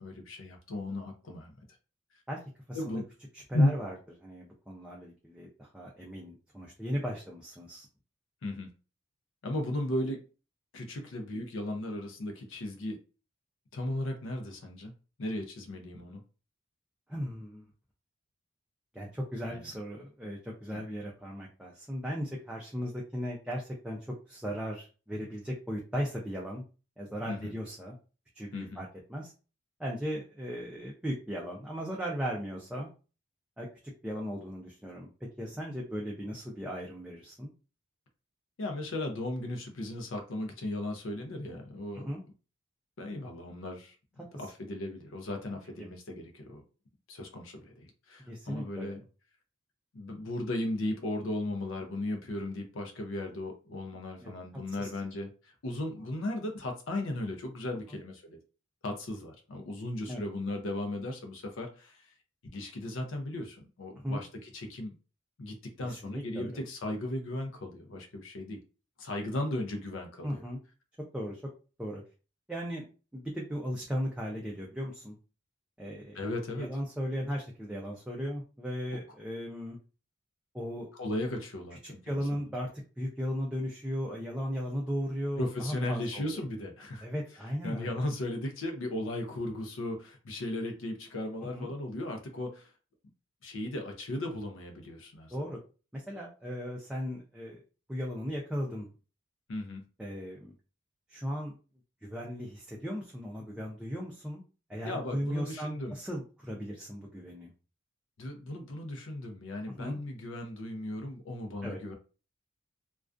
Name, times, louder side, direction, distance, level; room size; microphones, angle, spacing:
voice 1, 0.0-1.5 2.7-3.0 3.5-3.7 8.4-8.7 9.4-10.2 10.7-13.0 13.7-14.9 15.2-16.2 19.4-19.7 27.3-27.5 28.5-28.8 38.6-42.2 43.0-44.0 44.4-46.6 47.1-49.0 49.9-58.4 58.8-62.1 62.4-65.0 65.4-68.6 69.0-70.4 76.1-76.7 81.0-82.4 85.4-87.1 87.6-92.7 93.4-95.3 99.5-99.8 104.8-106.0 108.2-111.9, left 1 dB, 65° left, 0.5 m, -36 dB
voice 2, 2.7-3.0 3.3-3.9 4.2-7.9 17.1-17.6 18.9-26.6 27.0-28.0 28.3-29.3 29.8-32.9 33.6-33.7 34.0-35.1 35.4-37.5 41.9-42.2 45.8-45.9 48.3-49.0 54.2-54.3 54.8-54.9 60.1-60.2 64.0-64.2 65.8-66.5 70.2-70.6 71.1-71.4 71.8-72.0 72.5-72.9 73.1-75.2 75.8-76.2 76.6-79.8 80.5-80.9 81.8-82.7 83.0-86.4 87.0-87.9 91.5-91.7 95.3-95.6 95.9-97.6 97.9-98.9 100.0-100.5 101.1-101.5 102.0-104.4 104.7-107.5 109.7-110.0 111.6-111.8, equal, 5° right, 0.3 m, -37 dB
2.3 x 2.2 x 2.4 m
head